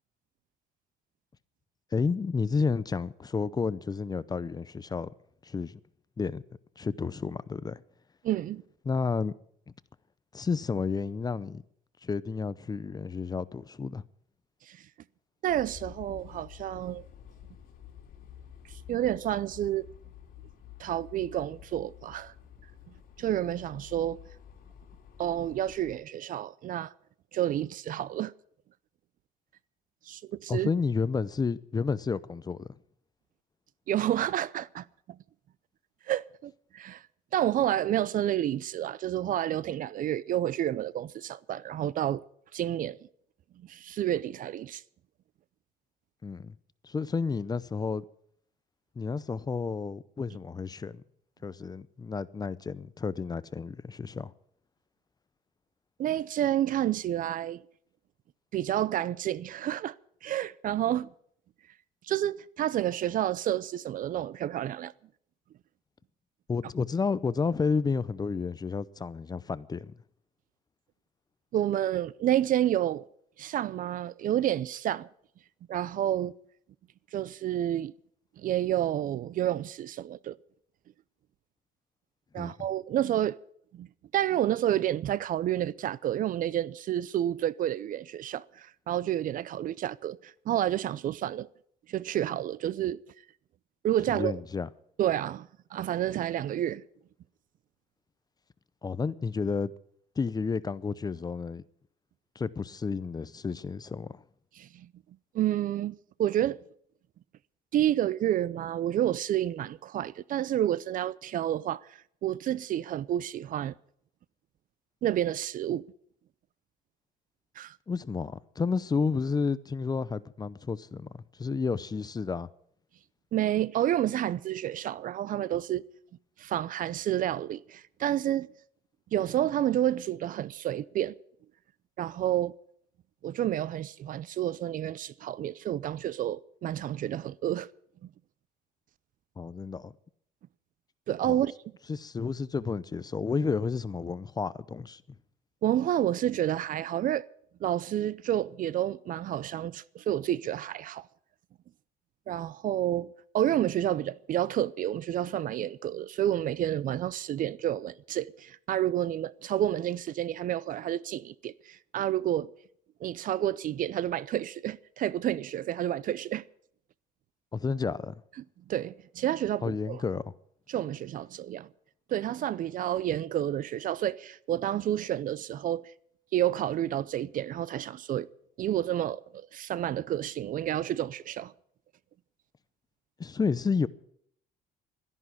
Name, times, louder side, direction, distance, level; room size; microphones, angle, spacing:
voice 1, 1.9-5.1 5.4-5.8 6.2-6.4 6.8-7.8 8.8-9.3 10.3-11.6 12.0-14.0 30.5-32.7 46.2-46.6 46.8-48.1 49.0-51.0 51.4-54.3 66.5-69.9 82.4-82.5 94.1-94.7 98.8-99.7 100.2-101.6 102.4-104.2 117.9-122.5 139.4-139.9 141.2-141.3 141.9-145.0 167.5-168.2 169.6-170.2 183.2-183.9, left 5 dB, 25° left, 0.6 m, -31 dB
voice 2, 8.2-8.6 14.7-14.8 15.4-17.0 18.9-19.9 20.8-22.3 23.2-24.2 25.2-26.9 27.3-28.3 30.1-30.7 33.9-35.2 36.1-37.0 37.3-42.2 42.5-43.0 43.7-44.8 56.0-57.6 58.5-59.9 60.2-61.1 62.1-64.9 71.5-73.0 73.4-75.1 75.7-76.3 77.1-77.9 78.4-80.4 82.3-83.4 83.7-83.9 84.1-91.5 91.9-93.0 93.8-94.3 95.0-96.8 104.6-104.9 105.3-106.6 107.7-111.9 112.2-113.7 115.0-115.9 117.6-117.8 123.3-125.8 126.4-128.5 129.1-131.1 132.0-132.5 133.2-137.7 138.0-138.1 141.1-141.5 145.6-147.3 147.6-151.1 152.3-153.1 153.3-162.5 163.0-166.4 168.7-170.0 170.7-171.7 172.1-175.9 176.3-178.3 178.6-181.5, right 12 dB, 55° right, 0.5 m, -29 dB
sound 1, 15.5-26.0, left 9 dB, 60° left, 3.5 m, -50 dB
13.0 x 11.0 x 9.6 m
cardioid pair, 110°, 17 cm